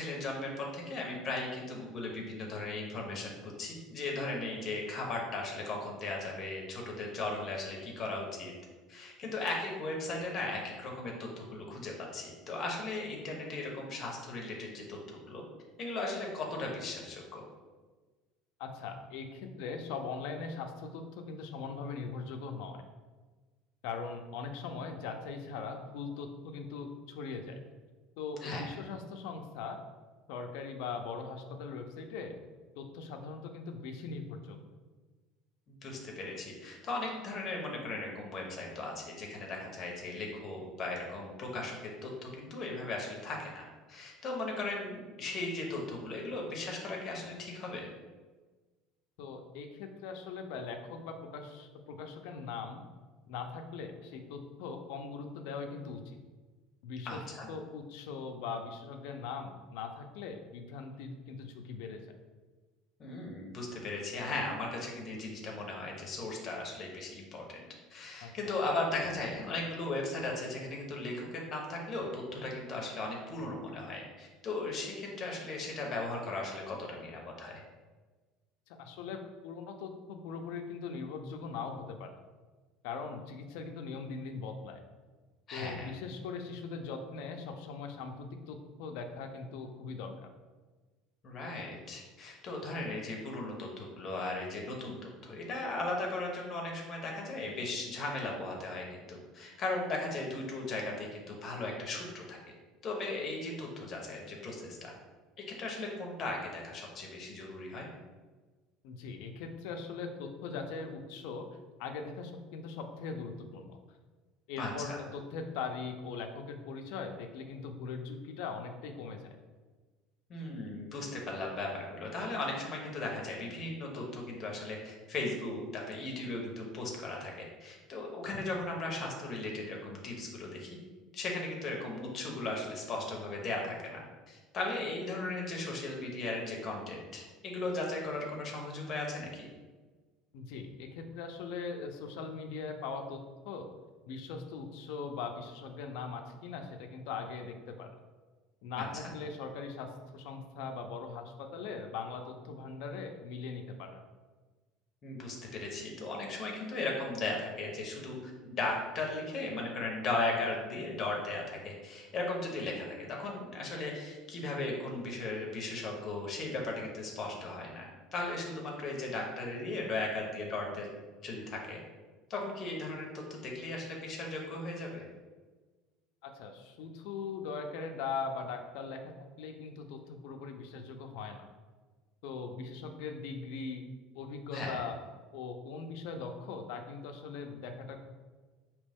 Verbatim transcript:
ছেলের জন্মের পর থেকে আমি প্রায়ই কিন্তু গুগলে বিভিন্ন ধরনের ইনফরমেশন খুঁজছি, যে ধরেন এই যে খাবারটা আসলে কখন দেয়া যাবে, ছোটদের জ্বর হলে আসলে কি করা উচিত। কিন্তু এক এক ওয়েবসাইটে না এক এক রকমের তথ্যগুলো খুঁজে পাচ্ছি। তো আসলে ইন্টারনেটে এরকম স্বাস্থ্য রিলেটেড যে তথ্যগুলো, এগুলো আসলে কতটা বিশ্বাসযোগ্য? আচ্ছা, এক্ষেত্রে সব অনলাইনে স্বাস্থ্য তথ্য কিন্তু সমানভাবে নির্ভরযোগ্য নয়। কারণ অনেক সময় যাচাই ছাড়া ভুল তথ্য কিন্তু ছড়িয়ে যায়। তো হ্যাঁ। বিশ্ব স্বাস্থ্য সংস্থা, সরকারি বা বড় হাসপাতালের ওয়েবসাইটে তথ্য সাধারণত কিন্তু বেশি নির্ভরযোগ্য। বুঝতে পেরেছি। তো অনেক ধরনের মনে করেন এরকম ওয়েবসাইট তো আছে যেখানে দেখা যায় যে লেখক বা এরকম প্রকাশকের তথ্য কিন্তু এভাবে আসলে থাকে না। তো মনে করেন সেই যে তথ্যগুলো, এগুলো বিশ্বাস করা কি আসলে ঠিক হবে? তো এক্ষেত্রে আসলে বা লেখক বা প্রকাশ প্রকাশকের নাম না থাকলে সেই তথ্য কম গুরুত্ব দেওয়াই কিন্তু উচিত। আচ্ছা। বিশ্বস্ত উৎস বা বিশেষজ্ঞের নাম না থাকলে বিভ্রান্তির কিন্তু ঝুঁকি বেড়ে যায়। হুম, বুঝতে পেরেছি। হ্যাঁ, আমার কাছে কিন্তু এই জিনিসটা মনে হয় যে সোর্সটা আসলেই বেশি ইম্পোর্টেন্ট। আচ্ছা। কিন্তু আবার দেখা যায় অনেকগুলো ওয়েবসাইট আছে যেখানে কিন্তু লেখকের নাম থাকলেও তথ্যটা কিন্তু আসলে অনেক পুরনো মনে হয়। তো সেক্ষেত্রে আসলে সেটা ব্যবহার করা আসলে কতটা নিরাপদ হয়? আচ্ছা, আসলে পুরোনো তথ্য পুরোপুরি কিন্তু নির্ভরযোগ্য নাও হতে পারে। কারণ চিকিৎসার কিন্তু নিয়ম দিন, দিন বদলায়। তো হ্যাঁ। বিশেষ করে শিশুদের যত্নে সবসময় সাম্প্রতিক তথ্য দেখা কিন্তু খুবই দরকার। রাইট। তো ধরেন এই যে পুরনো তথ্যগুলো আর এই যে নতুন তথ্য, এটা আলাদা করার জন্য অনেক সময় দেখা যায় বেশ ঝামেলা পোহাতে হয় কিন্তু। কারণ দেখা যায় দুই টো জায়গাতেই কিন্তু ভালো একটা সূত্র থাকে। তবে এই যে তথ্য যাচাইয়ের যে প্রসেসটা, এক্ষেত্রে আসলে কোনটা আগে দেখা সবচেয়ে বেশি জরুরি হয়? জি, এক্ষেত্রে আসলে তথ্য যাচাইয়ের উৎস আগে দেখা সব কিন্তু সবথেকে গুরুত্বপূর্ণ। এরপর আচ্ছা। তথ্যের তারিখ ও লেখকের পরিচয় দেখলে কিন্তু ভুলের ঝুঁকিটা অনেকটাই কমে যায়। হুম, বুঝতে পারলাম ব্যাপারগুলো। তাহলে অনেক সময় কিন্তু দেখা যায় বিভিন্ন তথ্য কিন্তু আসলে Facebook, তারপরে YouTube এও কিন্তু পোস্ট করা থাকে। তো ওখানে যখন আমরা স্বাস্থ্য রিলেটেড এরকম টিপস গুলো দেখি, সেখানে কিন্তু এরকম উৎসগুলো আসলে স্পষ্টভাবে দেয়া থাকে না। তাহলে এই ধরনের যে সোশ্যাল মিডিয়ার যে কনটেন্ট, এগুলো যাচাই করার কোনো সহজ উপায় আছে নাকি? জি, এক্ষেত্রে আসলে এ সোশ্যাল মিডিয়ায় পাওয়া তথ্য বিশ্বস্ত উৎস বা বিশেষজ্ঞের নাম আছে কিনা সেটা কিন্তু আগে দেখতে পারেন। না আচ্ছা। থাকলে সরকারি স্বাস্থ্য সংস্থা বা বড় হাসপাতালের বাংলা তথ্য ভান্ডারে মিলিয়ে নিতে পারেন। হুম, বুঝতে পেরেছি। তো অনেক সময় কিন্তু এরকম দেয়া থাকে যে শুধু ডাক্তার লিখে মনে করেন ডয়াগার দিয়ে ডট দেয়া থাকে। এরকম যদি লেখা থাকে তখন আসলে কিভাবে কোন বিষয়ের বিশেষজ্ঞ সেই ব্যাপারটা কিন্তু স্পষ্ট হয় না। তাহলে শুধুমাত্র এই যে ডাক্তারে দিয়ে ডয়াগার দিয়ে ডট দেয়া যদি থাকে, তখন কি এই ধরনের তথ্য দেখলেই আসলে বিশ্বাসযোগ্য হয়ে যাবে? আচ্ছা, শুধু দয়াকারে ডা বা ডাক্তার লেখা থাকলেই কিন্তু তথ্য পুরোপুরি বিশ্বাসযোগ্য হয় না। তো বিশেষজ্ঞের ডিগ্রি, অভিজ্ঞতা হ্যাঁ। ও কোন বিষয়ে দক্ষ তা কিন্তু আসলে দেখাটা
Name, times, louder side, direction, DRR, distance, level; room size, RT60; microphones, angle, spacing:
voice 1, 0.0-8.5 8.9-15.0 15.3-15.4 15.8-17.4 28.4-28.6 35.7-41.8 42.0-43.6 43.9-47.9 57.0-57.5 63.0-67.6 67.9-77.6 85.5-85.9 91.2-102.4 102.8-104.9 105.4-107.9 114.6-115.0 120.3-130.8 131.1-139.5 148.8-149.1 155.0-170.9 171.2-171.8 172.3-175.0 184.5-184.8, left 2 dB, 25° left, 0 dB, 0.9 m, -37 dB
voice 2, 18.6-22.8 23.8-27.6 28.2-29.8 30.3-32.4 32.7-34.6 49.2-52.8 53.3-56.2 56.8-57.2 57.5-62.1 68.2-68.6 78.7-82.1 82.8-84.8 85.5-90.3 108.8-111.5 111.8-113.8 114.5-119.4 140.3-143.2 143.5-143.7 144.1-147.9 148.6-154.0 176.2-179.1 179.4-181.5 182.2-183.8 184.1-185.0 185.3-188.0, left 5 dB, 70° left, 5 dB, 0.5 m, -40 dB
5.2 x 2.9 x 3.5 m, 1.3 s
cardioid pair, 175°, 0 cm